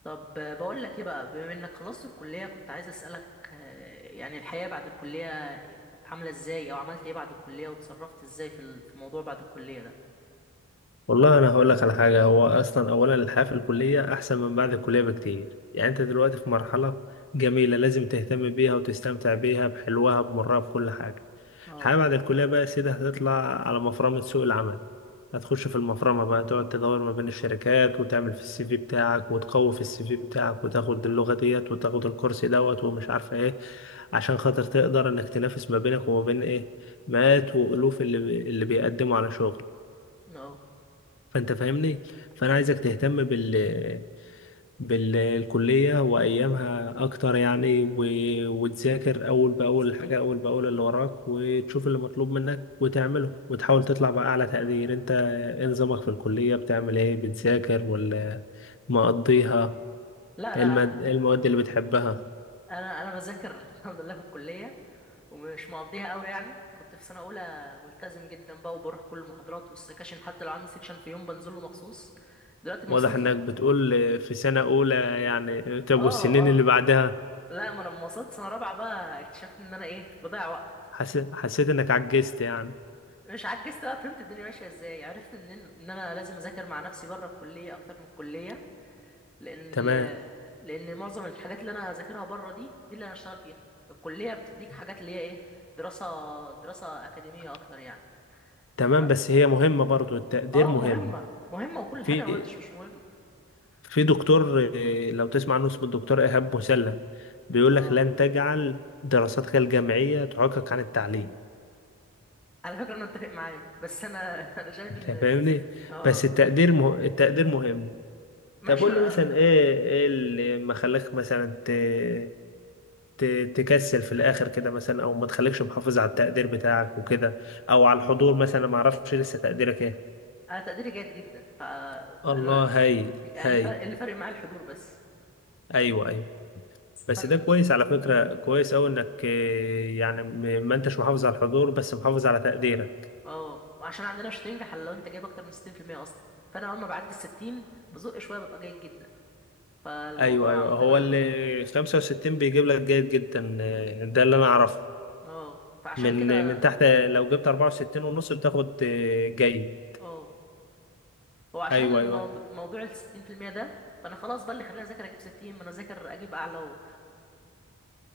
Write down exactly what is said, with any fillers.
طب بقول لك ايه بقى، بما انك خلصت الكليه كنت عايز اسالك آه، يعني الحياه بعد الكليه عامله ازاي، او عملت ايه بعد الكليه وتصرفت ازاي في ال- في الموضوع بعد الكليه ده؟ والله انا هقول لك على حاجه. هو اصلا اولا الحياه في الكليه احسن من بعد الكليه بكتير. يعني انت دلوقتي في مرحله جميله لازم تهتم بيها وتستمتع بيها بحلوها بمرها بكل حاجه. الحياه اه. بعد الكليه بقى يا سيدي هتطلع على مفرمه سوق العمل. هتخش في المفرمه بقى تقعد تدور ما بين الشركات وتعمل في السي في بتاعك وتقوي في السي في بتاعك وتاخد اللغه ديت وتاخد الكورس دوت ومش عارفه ايه، عشان خاطر تقدر انك تنافس ما بينك وما بين ايه، مئات والوف اللي اللي بيقدموا على شغل. اه. فانت فاهمني. فانا عايزك تهتم بال بالكلية وأيامها أكتر يعني و... وتذاكر أول بأول الحاجة أول بأول اللي وراك وتشوف اللي مطلوب منك وتعمله وتحاول تطلع بأعلى تقدير. أنت إيه نظامك في الكلية؟ بتعمل إيه؟ بتذاكر ولا مقضيها؟ لا إيه لا. المد... إيه المواد اللي بتحبها؟ انا انا بذاكر الحمد لله في الكليه، ومش مقضيها قوي يعني. كنت في سنه اولى ملتزم جدا بقى، وبروح كل المحاضرات والسكاشن، حتى لو عندي سكشن في يوم بنزله مخصوص. دلوقتي واضح مواصلات. إنك بتقول في سنة أولى يعني. طب اه والسنين اللي اه. بعدها؟ لا، ما انا لما وصلت سنه رابعه بقى اكتشفت ان انا ايه، بضيع وقت. حسيت حسيت إنك عجزت يعني؟ مش عجزت بقى، فهمت الدنيا ماشيه ازاي، عرفت ان ان انا لازم اذاكر مع نفسي بره الكليه اكتر من الكليه. لان تمام. لان معظم الحاجات اللي انا هذاكرها بره دي دي اللي انا هشتغل فيها. الكليه بتديك حاجات اللي هي ايه، دراسه دراسه اكاديميه اكتر يعني. ف تمام، بس هي مهمة برضو، التقدير اه، مهم. مهمه مهمه وكل حاجه، ما في قلتش مش مهم. في دكتور، آه، لو تسمع عنه، اسمه الدكتور إيهاب مسلم، بيقول لك اه. لن تجعل دراستك الجامعية تعوقك عن التعليم. على فكره انا متفق معاك، بس انا انا شايف انت ان فاهمني. بس اه. التقدير مه... التقدير مهم. طب ماشي. قول لي مثلا ايه ايه اللي ما خلاك مثلا ت... ت... تكسل في الاخر كده مثلا، او ما تخليكش محافظ على التقدير بتاعك وكده، او على الحضور مثلا. ما اعرفش لسه تقديرك ايه. انا تقديري جيد جدا، الله، فدلوقتي هاي يعني الفرق هاي. اللي فارق معايا الحضور بس. ايوه ايوه. بس ده فانت كويس على فكرة، كويس أوي إنك آه، يعني م- ما أنتش محافظ على الحضور بس محافظ على تقديرك. اه، وعشان عندنا مش هتنجح الا لو انت جايب اكتر من ستين في المية اصلا. فانا اول ما بعدي ال ستين بزق شويه ببقى جيد جدا. أيوه فالموضوع أيوه، هو عندنا. اللي خمسة وستين بيجيب لك جيد جدا، آه، ده اللي أنا أعرفه. اه، فعشان من من كده. تحت لو جبت أربعة وستين ونص بتاخد آه، جيد. اه، هو أيوه عشان أيوه. موضوع, موضوع ال ستين في المية ده. فانا خلاص بقى، اللي خلاني اذاكر اجيب ستين، ما انا اذاكر اجيب اعلى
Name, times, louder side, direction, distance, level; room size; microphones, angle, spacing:
voice 1, 0.0-3.2 3.5-5.8 6.0-9.9 21.7-21.9 40.3-40.6 60.4-61.0 62.7-64.7 65.0-66.6 66.9-73.4 75.9-76.6 77.5-80.6 83.2-88.6 89.4-90.3 90.6-93.6 94.0-95.4 95.8-98.0 98.3-98.4 98.8-99.1 100.5-103.0 107.7-108.0 112.6-115.3 115.9-116.2 118.6-119.2 130.5-132.6 133.3-135.0 137.2-137.4 143.2-146.1 146.5-147.7 147.9-148.9 149.8-151.1 155.2-155.6 155.8-156.6 160.0-160.3 161.5-163.7 164.0-167.0, equal, 5° left, 2.1 m, -38 dB
voice 2, 11.1-15.5 15.7-17.0 17.3-21.1 21.6-24.8 25.3-36.7 37.1-39.6 41.3-42.0 42.4-44.0 44.8-58.4 58.9-59.8 60.5-62.2 72.9-77.2 81.0-82.7 89.7-90.1 98.8-101.0 102.1-102.5 103.9-107.0 107.5-111.3 115.1-117.9 118.7-122.3 123.2-130.0 132.2-133.2 133.4-133.7 135.7-136.3 137.1-142.9 150.2-154.8 156.0-159.7 161.7-162.2, left 4 dB, 55° left, 0.7 m, -24 dB
29.0 x 28.5 x 5.3 m
head